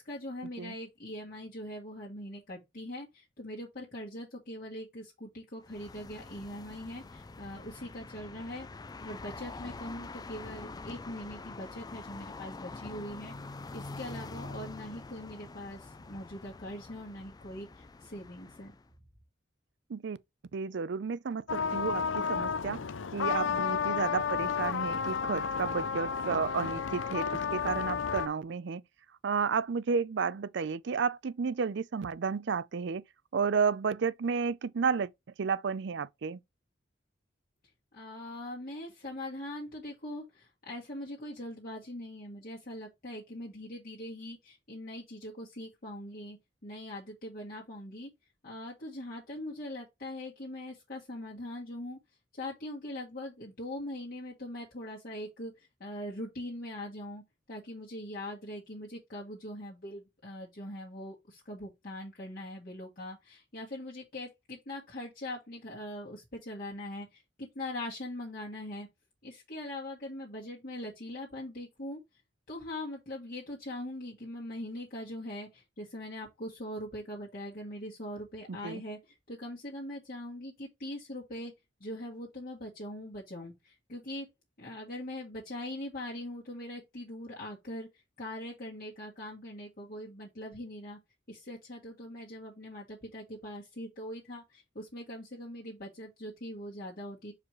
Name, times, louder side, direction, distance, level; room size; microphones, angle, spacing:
voice 1, 0.0-8.7 9.0-13.3 13.7-18.8 37.9-46.4 46.6-48.1 48.4-52.0 52.3-68.9 69.2-72.0 72.5-81.5 81.8-84.3 84.6-91.0 91.3-97.3, left 1 dB, 50° left, 1.7 m, -42 dB
sound 1, 5.6-18.9, left 3 dB, 20° left, 0.3 m, -45 dB
voice 2, 20.5-22.8 23.1-27.2 27.5-28.8 29.2-33.0 33.3-35.1 35.4-36.4 78.5-78.8, right 5 dB, 65° right, 0.5 m, -32 dB
sound 2, 21.5-28.3, left 6 dB, 85° left, 0.5 m, -32 dB
6.3 x 4.9 x 3.1 m
head